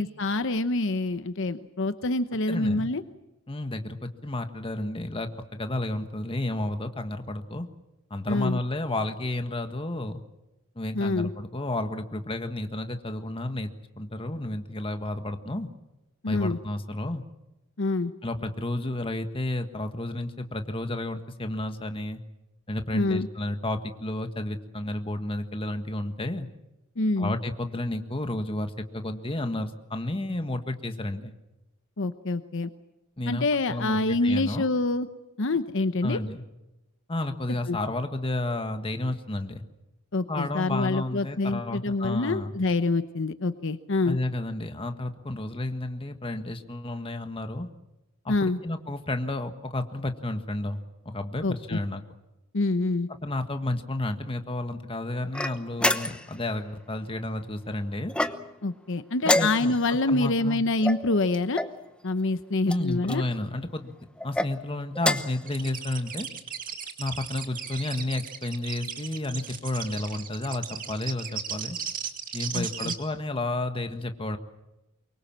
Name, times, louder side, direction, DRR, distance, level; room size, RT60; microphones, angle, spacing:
voice 1, 0.0-3.0 8.3-8.6 10.9-11.3 16.2-16.6 17.8-18.1 22.9-23.3 27.0-27.4 32.0-32.7 33.3-35.1 35.4-36.2 37.7-37.8 40.1-44.2 48.3-48.6 51.4-51.8 52.5-53.1 58.6-61.6 62.0-63.2 72.5-72.9, left 2 dB, 60° left, 10 dB, 0.9 m, -26 dB
voice 2, 2.5-2.9 3.5-7.7 8.1-10.2 10.7-13.7 14.0-15.7 16.3-17.2 18.2-22.2 22.7-26.5 27.2-31.3 33.2-34.7 36.0-36.4 37.1-39.6 40.3-42.5 44.0-47.7 48.2-50.8 51.0-52.0 53.2-58.1 59.3-60.6 62.7-63.9 64.2-66.3 67.0-71.8 72.3-74.4, left 1 dB, 25° left, 7 dB, 1.6 m, -31 dB
sound 1, 55.3-56.4 58.1-58.7 59.2-59.9 60.8-61.8 62.7-63.2 64.2-64.5 65.0-65.4, left 1 dB, 5° left, 0.9 m, -28 dB
sound 2, 65.5-72.9, right 8 dB, 40° right, 2.1 m, -36 dB
24.0 x 23.0 x 7.5 m, 0.97 s
head